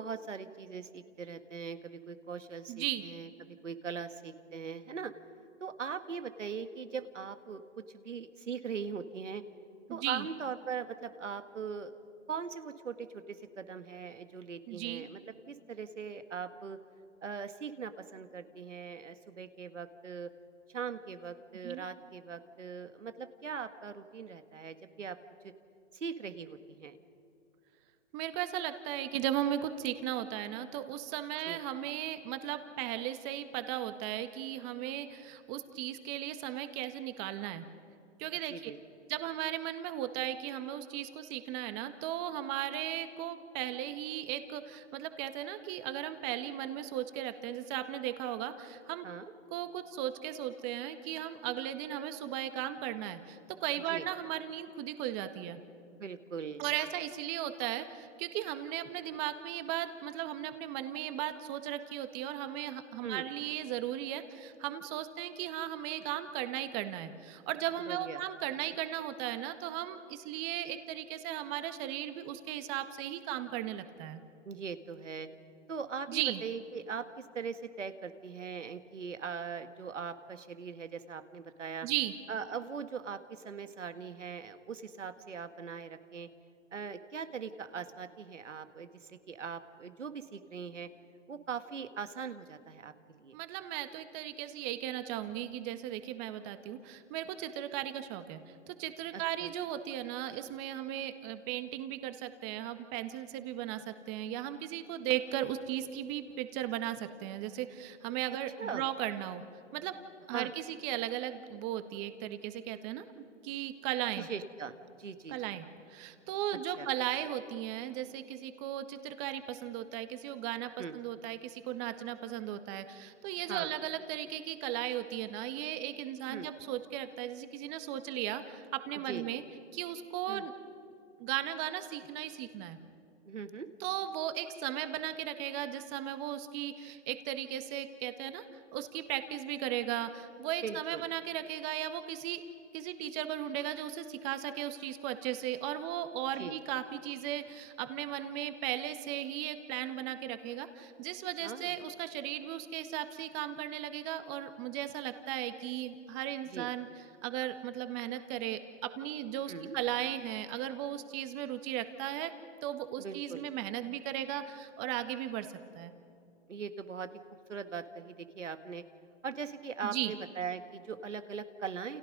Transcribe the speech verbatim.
बहुत सारी चीज़ें सीखते रहते हैं, कभी कोई कौशल जी। सीखते हैं, कभी कोई कला सीखते हैं, है ना? तो आप ये बताइए कि जब आप कुछ भी सीख रही होती हैं, तो जी। आम तौर पर मतलब आप कौन से वो छोटे-छोटे से कदम हैं जो लेती जी। हैं? मतलब किस तरह से आप अ, सीखना पसंद करती हैं? अ, सुबह के वक़्त, शाम के वक़्त, जी। रात के वक़्त मतलब क्या आपका रूटीन रहता है जब भी आप कुछ सीख रही होती हैं? मेरे को ऐसा लगता है कि जब हमें कुछ सीखना होता है ना, तो उस समय जी। हमें मतलब पहले से ही पता होता है कि हमें उस चीज़ के लिए समय कैसे निकालना है। क्योंकि जी, देखिए, बिल्कुल। जब हमारे मन में होता है कि हमें उस चीज़ को सीखना है ना, तो हमारे को पहले ही एक मतलब कहते हैं ना कि अगर हम पहले ही मन में सोच के रखते हैं, जैसे आपने देखा होगा, हम हाँ, को कुछ सोच के सोचते हैं कि हम अगले दिन हमें सुबह ये काम करना है, तो कई बार जी, ना हमारी नींद खुद ही खुल जाती है। बिल्कुल। और ऐसा इसीलिए होता है क्योंकि हमने अपने दिमाग में ये बात मतलब हमने अपने मन में ये बात सोच रखी होती है और हमें ह हुँ, हमारे लिए ये ज़रूरी है। हम सोचते हैं कि हाँ, हमें ये काम करना ही करना है और जब हमें वो बढ़िया। काम करना ही करना होता है ना, तो हम इसलिए एक तरीके से हमारा शरीर भी उसके हिसाब से ही काम करने लगता है। ये तो है। तो आप ये जी। बताइए कि आप किस तरह से तय करती हैं कि अ, जो आपका शरीर है जैसा आपने बताया जी। अ, अब वो जो आपकी समय सारणी है उस हिसाब से आप बनाए रखें। अ, क्या तरीका आज़माती हैं आप जिससे कि आप जो भी सीख रही हैं वो काफ़ी आसान हो जाता है आपके लिए? मतलब मैं तो एक तरीके से यही कहना चाहूँगी कि जैसे देखिए मैं बताती हूँ, मेरे को चित्रकारी का शौक है। तो चित्रकारी अच्छा, जो होती है ना, इसमें हमें अ, पेंटिंग भी कर सकते हैं, हम पेंसिल से भी बना सकते हैं या हम किसी को देखकर उस चीज़ की भी पिक्चर बना सकते हैं। जैसे हमें अगर अच्छा! ड्रॉ करना हो, मतलब हर हाँ, किसी की अलग-अलग वो होती है, एक तरीके से कहते हैं ना कि कलाएँ। विशेषता। जी, जी, जी। कलाएँ। तो जो अच्छा। कलाएँ होती हैं, जैसे किसी को चित्रकारी पसंद होता है, किसी को गाना हुँ, पसंद होता है, किसी को नाचना पसंद होता है। तो ये जो हाँ, अलग-अलग तरीके की कलाएँ होती है ना, ये एक इंसान हुँ, जब सोच के रखता है, जैसे किसी ने सोच लिया अपने मन जी। में कि उसको हुँ, गाना गाना सीखना ही सीखना है। हुँ, हुँ। तो वो एक समय बना के रखेगा जिस समय वो उसकी एक तरीके से कहते हैं ना उसकी प्रैक्टिस भी करेगा। वो एक समय बिल्कुल। बना के रखेगा या वो किसी किसी टीचर को ढूँढेगा जो उसे सिखा सके उस चीज़ को अच्छे से और वो और जी। भी काफ़ी चीज़ें अपने मन में पहले से ही एक प्लान बना के रखेगा, जिस वज़ह से हाँ, उसका शरीर भी उसके हिसाब से ही काम करने लगेगा और मुझे ऐसा लगता है कि हर जी। इंसान अगर मतलब मेहनत करे, अपनी जो उसकी हुँ, कलाएँ हैं, अगर वो उस चीज़ में रुचि रखता है तो वो उस चीज़ बिल्कुल। में मेहनत भी करेगा और आगे भी बढ़ सकता है। ये तो बहुत ही खूबसूरत बात कही देखिए आपने और जैसे कि जी। आपने बताया कि जो अलग-अलग कलाएँ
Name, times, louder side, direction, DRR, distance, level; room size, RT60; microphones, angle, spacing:
voice 1, 0.0-5.1 5.6-7.6 7.9-9.4 9.9-12.0 12.3-15.2 15.5-16.8 17.2-20.3 20.7-25.2 25.4-25.5 25.9-27.0 31.4-31.6 38.5-38.8 49.0-49.3 53.9-54.1 56.0-56.6 63.0-63.2 67.9-68.2 74.5-75.3 75.7-81.9 82.3-86.3 86.7-90.9 91.3-93.4 99.1-99.5 108.6-108.8 110.3-110.5 114.2-115.5 116.8-116.9 120.8-121.0 123.5-123.7 126.3-126.5 129.1-129.3 130.3-130.5 133.3-133.7 140.6-141.0 146.4-146.5 151.4-151.7 156.5-156.7 159.5-159.8 163.0-163.5 166.5-167.1 167.5-168.8 169.2-172.0, right 6 dB, 90° right, 10 dB, 1.7 m, -41 dB
voice 2, 2.7-3.0 9.9-10.3 14.7-15.1 21.6-21.8 28.1-37.6 38.2-38.7 39.1-49.1 49.5-55.6 56.6-74.2 76.1-76.4 81.8-82.1 93.3-109.4 109.7-110.0 110.3-113.1 113.4-114.3 115.3-129.4 129.7-130.5 131.2-132.8 133.8-138.5 138.7-142.4 142.7-156.9 157.2-162.3 162.6-165.5 165.8-165.9 169.8-170.1, right 12 dB, 35° right, 9 dB, 1.7 m, -36 dB
30.0 x 29.5 x 5.4 m, 2.6 s
hypercardioid pair, 130°, 35 cm